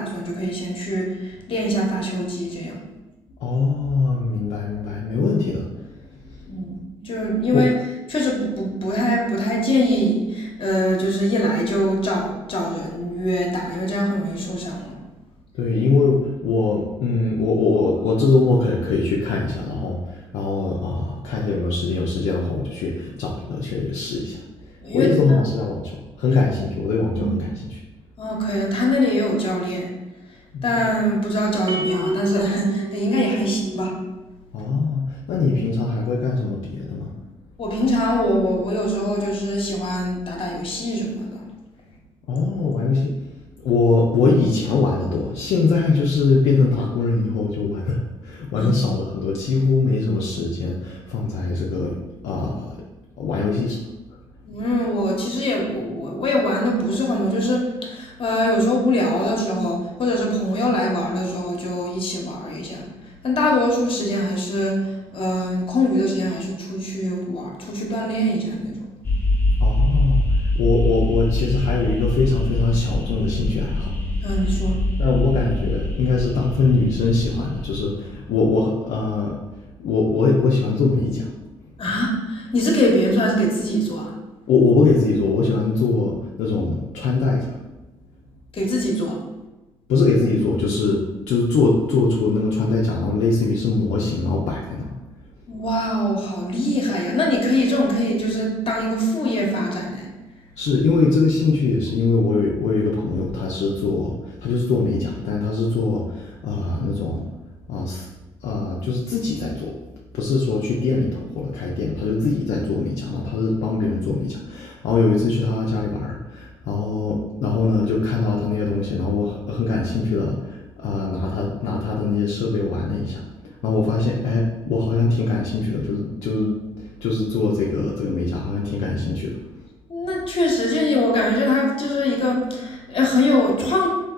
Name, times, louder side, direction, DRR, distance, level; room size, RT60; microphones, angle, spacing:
voice 1, 0.0-2.8 6.5-7.7 8.1-15.0 24.8-25.1 27.1-27.3 28.2-29.9 30.6-33.9 37.6-41.4 48.6-48.7 54.4-62.9 63.2-68.9 74.2-74.8 81.8-84.1 88.5-89.2 95.5-100.1 129.9-133.9, left 1 dB, 50° left, -1 dB, 0.9 m, -23 dB
voice 2, 3.4-5.9 6.2-6.8 7.5-7.6 15.5-24.4 24.9-27.8 30.5-30.8 34.5-37.1 42.3-43.2 43.6-52.8 53.2-53.8 69.6-73.9 75.0-79.3 79.8-81.3 84.5-87.6 89.9-94.9 100.6-107.3 107.7-108.1 108.4-109.8 110.1-123.2 123.6-129.4, left 3 dB, 70° left, -2 dB, 0.5 m, -22 dB
sound 1, 31.7-34.1, right 1 dB, 35° right, 0.5 m, -29 dB
sound 2, 69.0-78.3, left 1 dB, 20° left, 1.0 m, -23 dB
3.4 x 2.8 x 2.3 m, 1.1 s
supercardioid pair, 60°, 12 cm